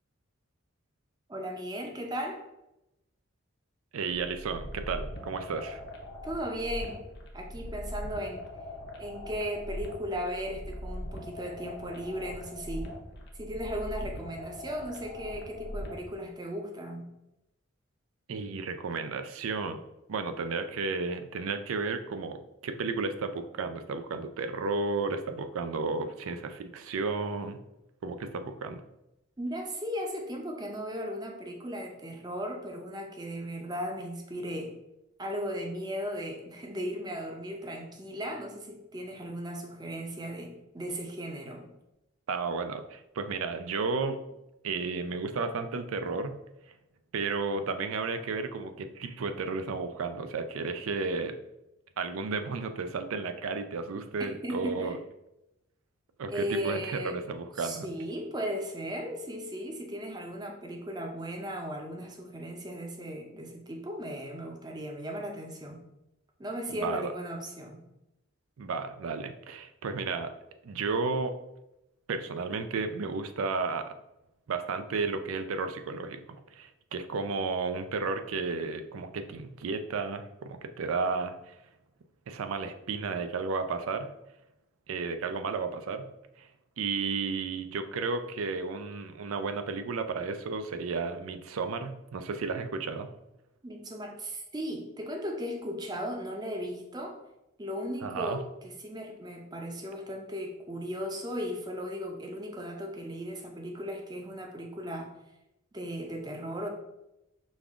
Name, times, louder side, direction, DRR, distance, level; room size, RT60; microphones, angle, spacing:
voice 1, 1.3-2.4 6.2-7.0 7.3-8.4 9.0-12.9 13.3-17.1 29.4-34.8 35.2-41.7 54.4-54.9 56.3-57.3 57.6-65.8 66.4-67.8 93.6-97.2 97.6-98.4 98.6-105.1 105.7-106.7, equal, 20° right, 2 dB, 0.6 m, -36 dB
voice 2, 3.9-5.8 18.3-19.8 20.1-27.6 28.0-28.8 42.3-44.2 44.6-46.3 47.1-51.3 52.0-55.0 56.2-57.9 66.7-67.1 68.6-70.3 70.6-71.4 72.1-73.9 74.5-76.2 76.5-81.6 82.3-84.1 84.9-86.1 86.4-86.5 86.8-93.1 98.0-98.4, right 4 dB, 80° right, 9 dB, 0.4 m, -33 dB
sound 1, 4.1-16.1, equal, 50° left, 0.7 m, -41 dB
5.2 x 2.4 x 3.6 m, 0.90 s
head